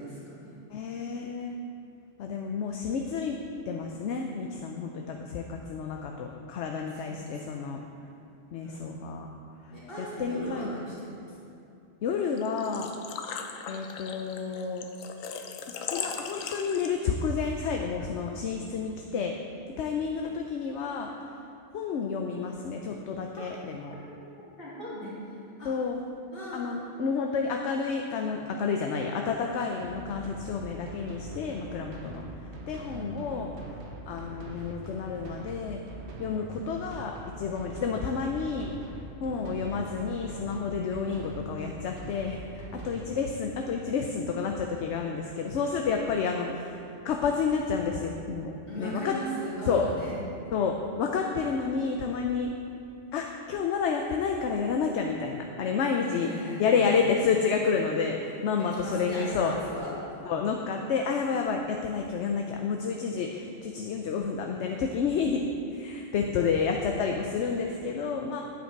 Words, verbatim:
ですか。へー。あ、でももう染みついてますね、みきさんも本当に多分生活の中と体に対してその瞑想が。やってみたい。夜はえっと本当に寝る直前、最後もその寝室に来てタイミングの時には本読みますね、ちょっとだけでも。そうあのもう本当に明るいあの明るいじゃないや暖かい色の間接照明だけにして枕元ので本をあの眠くなるまで読むことが一番多いです。でもたまに本を読まずにスマホでデュオリンゴとかをやっちゃってあといちレッスンあといちレッスンとかなっちゃう時があるんですけど、そうするとやっぱりあの活発になっちゃうんですよ、ね、分かっそうそう分かってるのにたまにあ今日まだやってないからやらなきゃみたいな、あれ毎日やれやれって通知が来るのでまんまとそれにそう乗っかってあやばいやばいやってない今日やんなきゃもうじゅういちじじゅういちじよんじゅうごふんだみたいな時にベッドでやっちゃったりもするんですけど、まあ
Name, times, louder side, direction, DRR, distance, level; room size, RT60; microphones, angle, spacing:
voice 1, 0.0-0.6 7.0-7.4 8.6-9.0 9.7-11.4 24.1-25.7 26.3-26.8 32.8-33.2 39.3-39.5 48.6-50.2 56.0-57.0 58.6-60.3, equal, 45° left, -8 dB, 2.7 m, -38 dB
voice 2, 0.7-1.6 2.2-3.4 3.7-7.8 8.5-9.3 10.0-10.9 12.0-12.9 13.7-14.8 15.9-19.3 19.8-21.1 21.7-23.9 25.6-26.0 26.5-32.2 32.7-33.5 34.1-35.8 36.2-38.7 39.2-46.8 47.0-49.2 49.7-49.9 50.5-52.5 53.1-56.3 56.6-59.5 60.3-65.4 65.7-68.4, left 5 dB, 65° left, 2 dB, 0.9 m, -30 dB
Engine / Trickle dribble / Fill (with liquid), 12.4-17.2, left 6 dB, 85° left, 1.1 m, -38 dB
sound 1, 29.8-43.1, right 2 dB, 60° right, 1.2 m, -43 dB
9.0 x 8.1 x 4.6 m, 2.6 s
omnidirectional pair, 1.3 m